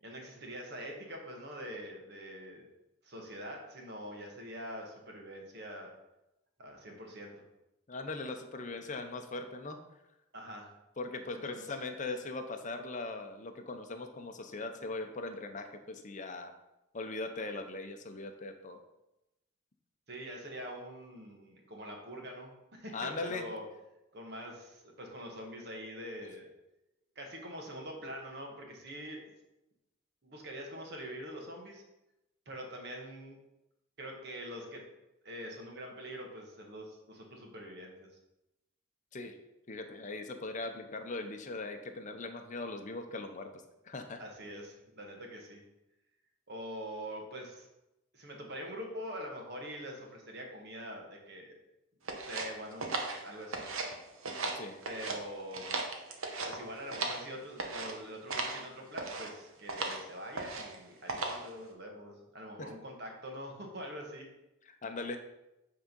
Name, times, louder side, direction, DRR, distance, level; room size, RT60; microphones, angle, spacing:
voice 1, 0.0-2.7 3.0-5.9 6.6-7.3 10.3-10.7 11.5-11.6 20.1-23.7 24.1-26.5 27.1-29.2 30.2-31.8 32.4-33.4 34.0-34.8 35.2-38.1 44.2-45.6 46.5-47.7 48.1-51.5 52.3-52.9 53.2-53.7 54.8-55.8 56.4-64.3, equal, 50° right, 1 dB, 1.6 m, -44 dB
voice 2, 7.9-9.8 11.0-16.5 16.9-18.8 22.9-23.4 39.1-39.4 39.7-43.5 43.9-44.2 54.5-54.8 64.7-65.2, left 3 dB, 35° left, 6 dB, 0.7 m, -40 dB
sound 1, 52.1-54.0 54.2-55.2 55.5-57.3 57.6-57.9 58.3-58.6 58.9-59.3 59.7-60.0 60.3-60.8 61.1-61.5, right 3 dB, 80° right, 1.1 m, -36 dB
8.7 x 3.8 x 5.3 m, 0.94 s
head